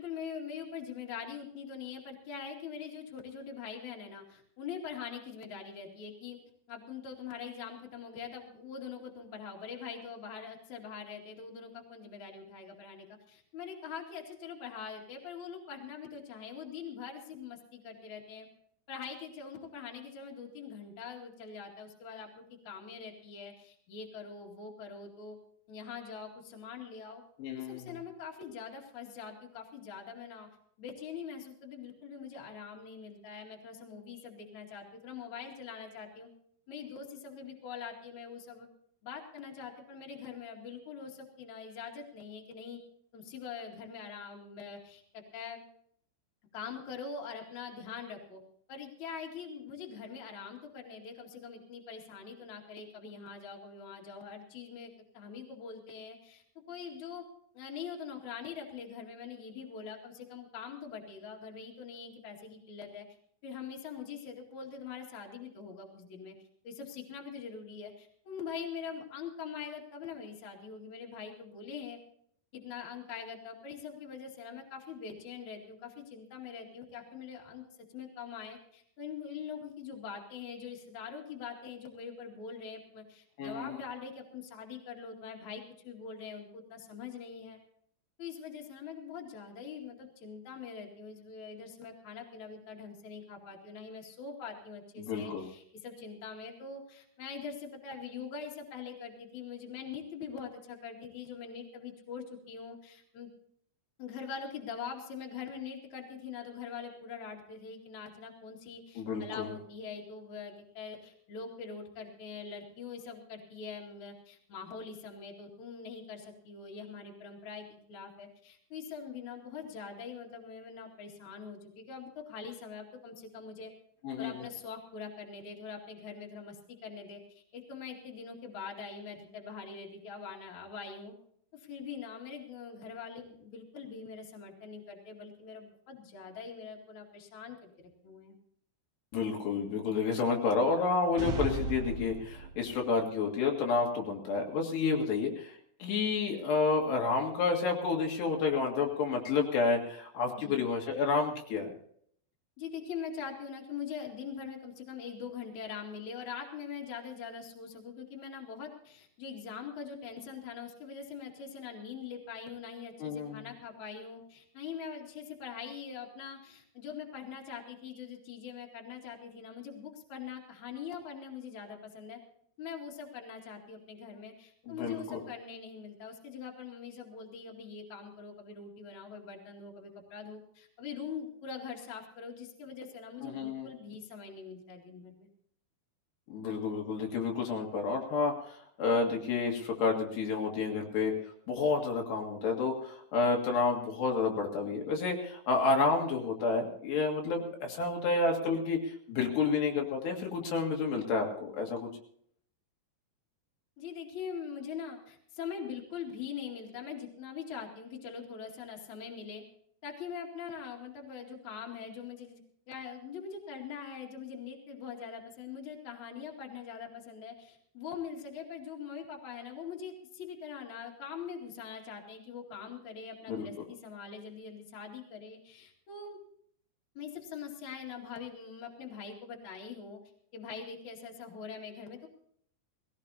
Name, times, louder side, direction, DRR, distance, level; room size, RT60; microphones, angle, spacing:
voice 1, 0.0-6.4 6.7-18.5 18.9-25.4 25.7-27.2 27.5-30.5 30.8-36.3 36.7-38.7 39.0-42.8 43.1-45.6 46.5-48.4 48.7-57.3 57.5-63.1 63.4-66.3 66.6-72.0 72.5-77.6 77.9-87.6 88.2-103.3 104.0-123.7 124.2-131.1 131.5-138.3 150.3-150.6 152.6-172.2 172.6-185.3 203.8-209.4 209.8-212.4 212.7-226.2 226.9-230.0 230.3-232.1, left 6 dB, 50° left, 0 dB, 3.3 m, -43 dB
voice 2, 27.4-27.9 83.4-83.8 95.0-95.4 109.0-109.5 124.0-124.3 139.1-151.7 163.0-163.5 174.7-175.2 183.2-183.7 186.3-191.1 191.5-201.9 223.3-223.4, left 4 dB, 80° left, 1 dB, 4.1 m, -30 dB
sound 1, 141.2-142.8, right 4 dB, 50° right, 1.9 m, -35 dB
20.5 x 17.0 x 2.8 m, 0.64 s
omnidirectional pair, 4.8 m